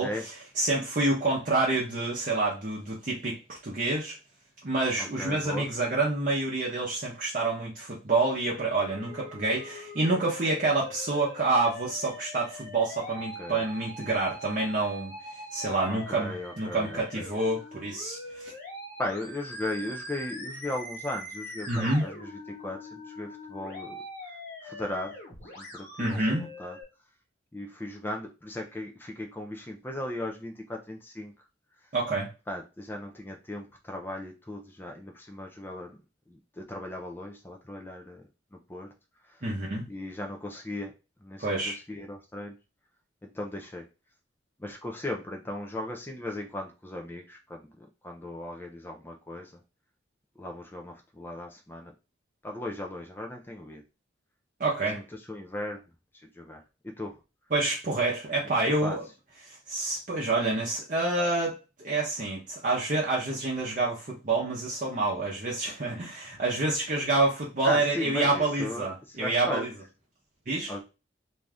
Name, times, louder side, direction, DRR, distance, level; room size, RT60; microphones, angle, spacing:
voice 1, 0.0-4.2 4.6-15.1 15.5-18.5 21.7-22.0 26.0-26.5 31.9-32.3 39.4-39.8 41.4-41.8 54.6-55.0 57.5-59.1 59.4-69.7 70.5-70.7, right 2 dB, 45° right, -3 dB, 0.7 m, -28 dB
voice 2, 5.0-5.7 13.4-13.6 15.9-17.3 19.0-24.0 24.6-25.1 25.6-26.8 27.5-31.3 32.5-36.0 36.3-38.2 38.5-38.9 39.3-39.4 39.9-40.9 41.2-42.5 43.2-43.8 44.6-49.6 50.4-51.9 52.4-53.8 54.8-55.8 56.3-57.2 58.8-59.0 67.6-69.7 70.7-70.8, left 1 dB, 10° left, 2 dB, 0.4 m, -37 dB
Musical instrument, 8.9-26.8, left 1 dB, 55° left, 1.2 m, -43 dB
2.6 x 2.4 x 3.3 m, 0.29 s
head